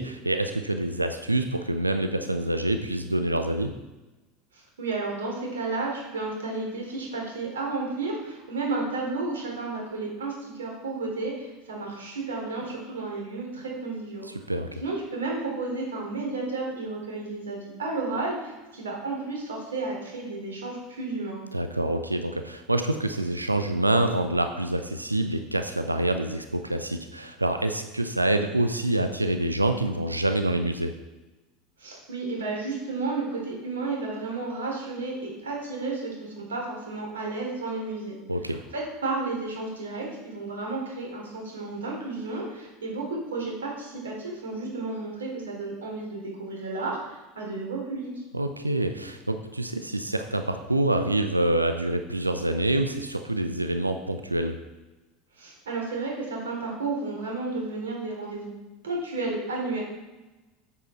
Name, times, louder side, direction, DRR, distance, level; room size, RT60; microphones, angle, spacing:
voice 1, 0.0-3.7 14.3-14.7 21.5-30.9 38.3-38.6 48.3-54.6, right 1 dB, 90° right, 7 dB, 0.5 m, -26 dB
voice 2, 4.5-14.3 14.8-21.4 31.8-38.2 38.5-48.1 55.4-58.5 58.8-59.8, right 3 dB, 75° right, -2 dB, 3.0 m, -32 dB
8.2 x 7.6 x 4.2 m, 1.1 s
figure-of-eight pair, 75°, 0 cm